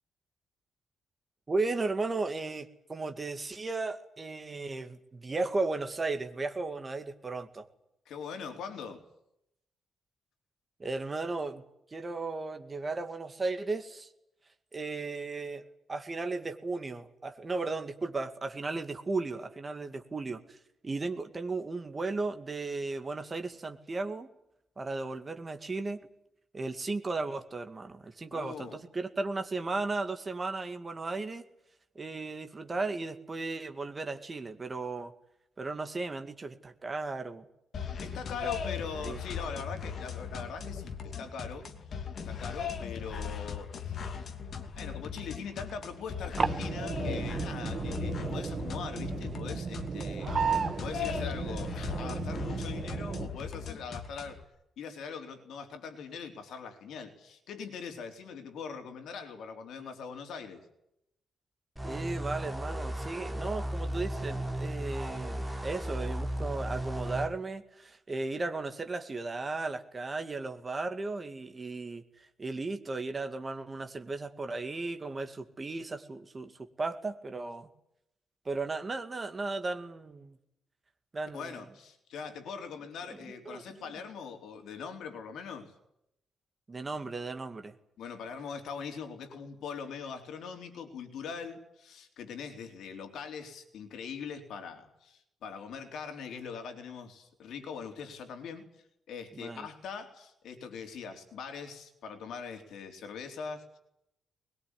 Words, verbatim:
Bueno, hermano, eh, como te decía, eh, viajo a Buenos Aires, viajo a Buenos Aires pronto. Qué bueno, ¿cuándo? Hermano, quiero llegar a Buenos Aires eh, a finales de junio. A fi- no, perdón, disculpa, a finales de julio, a finales de julio. Y tengo, tengo un vuelo de Buenos Aires a Santiago para devolverme a Chile el cinco de agosto, hermano. El cinco de agosto. Entonces Uh, quiero estar una semana, dos semanas ahí en Buenos Aires, eh, disfrutar y después volver a Chile. Pero, pero no sé, me han dicho que está caro. Está caro, pero sí, no, la verdad que la, la verdad que sí, está caro, está caro, pero bueno, como Chile tiene tanta propuesta argentina que nada, que, que te podés acomodar, ¿viste? Podés, este, podés ir a hacer algo, a gastar mucho dinero, o podés hacer, a gastar, al- ir a hacer algo que no, no gastar tanto dinero y pasarla genial. ¿Qué te interesa? Decime que te puedo recomendar algo para cuando vengas a Buenos Aires. Sí, vale, hermano. Sí, no, como tú dices, eh, eso, eh, busco acomodarme, eh, ir a conocer la ciudad, las calles, los barrios y, y- y listo, ir a tomar unas cervezas por ahí, comer sus pizzas, su- su- sus pastas, pero, pero nada, nada, nada, nada tan, Bueno, tan ya, te puedo recomendar, eh, ¿conocés Palermo o de nombre por lo menos? de nombre, de nombre. Bueno, Palermo está buenísimo porque es como un polo medio gastronómico, cultural, que tenés desde locales increíbles para, para comer carne, que es lo que acá tenemos rico, bueno, ustedes allá también, este, Vale. hasta esto que decías, bares para tomar este, cervezas,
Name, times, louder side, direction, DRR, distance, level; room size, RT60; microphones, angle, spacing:
voice 1, 1.5-7.7 10.8-11.6 11.9-14.1 14.7-15.6 15.9-20.6 20.8-24.3 24.8-26.0 26.5-31.4 32.0-35.1 35.6-37.5 38.4-38.5 39.0-39.2 61.8-77.7 78.5-80.4 81.1-81.7 83.1-83.8 86.7-87.7 99.3-99.7, right 3 dB, 20° right, 7 dB, 2.2 m, -35 dB
voice 2, 8.1-9.0 28.3-28.8 38.0-42.0 42.2-44.0 44.8-50.4 50.8-54.4 54.8-60.6 81.3-85.7 88.0-98.7 99.1-103.8, left 6 dB, 80° left, 5 dB, 3.9 m, -42 dB
sound 1, 37.7-54.4, left 7 dB, 45° left, 2.6 m, -38 dB
sound 2, 46.4-53.3, right 6 dB, 40° right, 1.2 m, -34 dB
sound 3, 61.8-67.3, right 1 dB, ahead, 3.3 m, -35 dB
21.5 x 21.5 x 9.9 m, 0.80 s
wide cardioid pair, 160°, 0 cm